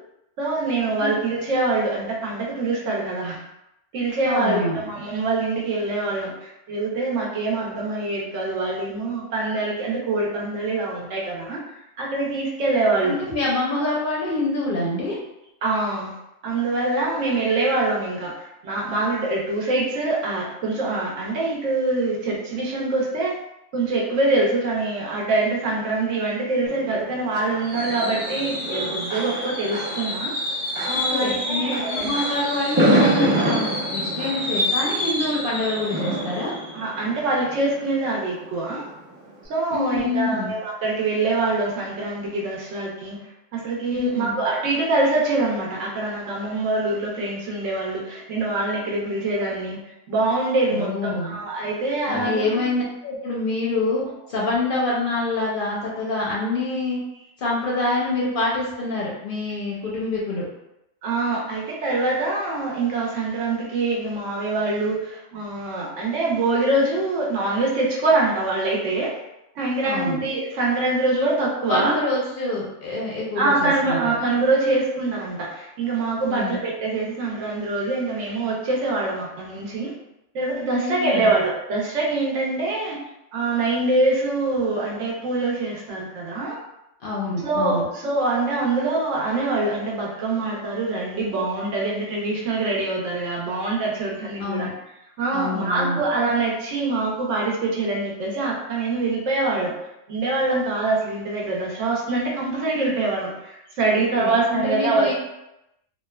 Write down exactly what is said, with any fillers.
So, నేను వాళ్ళు పిలిచేవాళ్ళు అంటే పండగకి పిలుస్తారు కదా! పిలిచేవాళ్ళు. ఇట్లా అవునవును. మా అమ్మమ్మ వాళ్ళ ఇంటికెళ్ళేవాళ్ళం. ఎళ్తే మాకేం అర్థమయ్యేది కాదు. వాళ్ళేమో పందాలకి అంటే కోడి పందాలు ఇలా ఉంటాయి కదా! అక్కడికి తీసుకెళ్ళేవాళ్ళు. అంటే మీ అమ్మమ్మ గారు వాళ్ళు హిందువులా అండి? ఆ! అందువల్ల మేమెళ్ళేవాళ్ళం ఇంకా. నా మావి రెండు సైడ్స్ ఆహ్, కొంచెం ఆహ్, అంటే ఇటు చర్చ్ విషయానికొస్తే కొంచెం ఎక్కువే తెలుసు. కానీ అటు అంటే సంక్రాంతి ఇవంటే తెలిసేది కాదు. కానీ వాళ్ళున్నారు గాబట్టి ఎ కొద్దో గొప్పో తెలుసుకున్నా. ఆహ్, అయితే ఓకే. మీ అమ్మమ్మ గారు వాళ్ళు ఆహ్, క్రిస్టియన్సే కానీ హిందువుల పండుగలు గూడా చేస్తారా? ఆ! అంటే వాళ్ళు చేసుకునేది అది ఎక్కువ. సో, ఇంకా హుహు. మేమక్కడికి వెళ్ళేవాళ్ళం సంక్రాంతికి, దసరాకి. అసలకి హ్మ్. మాకు అటు ఇటు కలిసొచ్చేదనమాట. అక్కడ నాకు అమ్మమ్మ వాళ్ళ ఊర్లో ఫ్రెండ్స్ ఉండేవాళ్ళు. నేను వాళ్ళని ఇక్కడికి పిలిచేదాన్ని. బావుండేది మొత్తం. ఓహ్! ఆ! అయితే అది అలాగా ఏమైందంటే ఇప్పుడు మీరు సబండ వర్ణాల్లాగా చక్కగా అన్ని సాంప్రదాయాలు మీరు పాటిస్తున్నారు. మీ కుటుంబీకులు. ఆ! అయితే తర్వాత ఇంకా సంక్రాంతికి ఇంక మావయ్య వాళ్ళు ఆహ్, అంటే భోగి రోజు నాన్ వెజ్ తెచ్చుకోరంట వాళ్ళైతే. అవును. సంక్రాంతి సంక్రాంతి రోజు గూడా తక్కువ. కనుమ రోజు ఎ ఆ! ఎక్కువగా కనుమ ఆ! చేసుకుంటారు. కనుమ రోజు చేసుకుంటారంట. ఇంక మాకు హ్మ్. బట్టలు పెట్టేసేసి సంక్రాంతి రోజు ఇంక మేము వచ్చేసేవాళ్ళం అక్కడి నుంచి. లేకపోతే హ్మ్. దసరాకెళ్ళేవాళ్ళం. దసరాకేంటంటే ఆహ్, తొమ్మిది డేసు అంటే పూజలు చేస్తారు కదా! అవును. సో, అవును. సో అంటే అందులో అనేవాళ్ళు అంటే బతుకమ్మ ఆడతారు రండి బావుంటది. అంటే ట్రెడిషనల్‌గా రెడీ అవుతారుగా బావుంటది చూడటానికి గూడా. అవును. ఆ! అవును. మాకు అవును. అలా నచ్చి మాకు పార్టిసిపేట్ చేయాలని జెప్పేసి అక్క, నేను వెళ్ళిపోయేవాళ్ళం. ఉండేవాళ్ళం కాదసలు ఇంటి దగ్గర. దసరా వస్తుందంటే కంపల్సరీగా ఎళ్ళిపోయేవాళ్ళం. Study okay. తర్వాత అంటే సరదాగా మీరు వ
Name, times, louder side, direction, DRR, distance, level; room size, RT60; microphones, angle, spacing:
voice 1, 0.4-3.4 3.9-11.6 12.0-13.2 15.6-16.1 16.4-23.4 23.7-30.3 30.8-32.1 36.7-38.8 39.5-43.2 43.5-49.8 50.1-52.5 61.0-69.1 69.6-72.0 73.4-79.9 80.3-83.0 83.3-86.6 87.4-94.7 95.2-99.7 100.1-105.1, right 2 dB, 70° right, -3 dB, 1.0 m, -24 dB
voice 2, 4.2-4.8 13.0-15.2 31.1-36.5 39.7-40.5 43.9-44.3 50.7-51.3 52.1-57.0 57.4-60.5 69.8-70.2 71.7-74.1 76.3-76.6 80.7-81.3 87.0-87.8 94.4-94.7 95.3-96.0 103.9-105.1, left 2 dB, 60° left, -5 dB, 0.6 m, -26 dB
Fireworks, 26.7-38.4 38.7-39.0 39.3-39.4, equal, 15° right, 0.4 m, -25 dB
2.9 x 2.1 x 2.2 m, 0.87 s
omnidirectional pair, 1.3 m